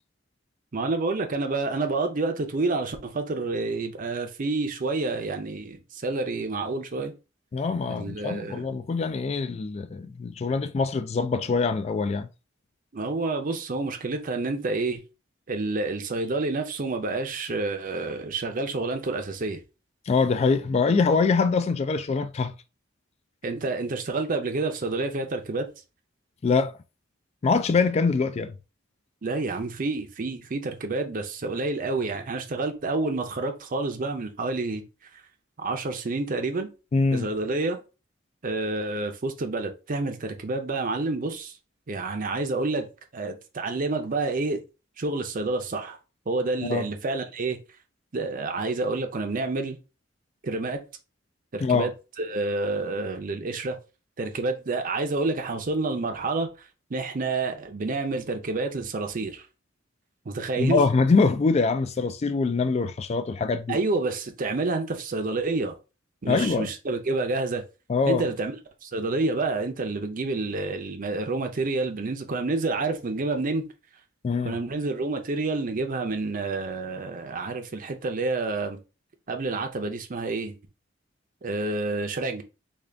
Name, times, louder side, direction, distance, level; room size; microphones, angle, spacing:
voice 1, 0.7-7.1 7.9-8.8 12.9-15.0 15.5-19.6 23.4-25.7 29.2-34.8 35.6-36.7 37.1-37.8 38.4-41.5 41.9-42.9 43.1-44.6 45.0-46.0 46.3-47.6 48.1-49.8 50.4-50.8 51.5-51.9 52.2-53.8 54.2-56.5 56.9-59.4 60.3-60.8 63.7-65.7 66.2-67.6 68.1-68.6 68.8-73.7 74.4-78.8 79.3-80.6 81.4-82.4, right 3 dB, 45° right, 0.6 m, -28 dB
voice 2, 7.5-12.3 20.1-22.6 26.4-26.8 27.4-28.6 36.9-37.3 46.6-46.8 51.6-51.9 60.6-63.8 66.3-66.7 67.9-68.3 74.2-74.6, left 4 dB, 35° left, 0.3 m, -24 dB
3.7 x 2.4 x 3.3 m
head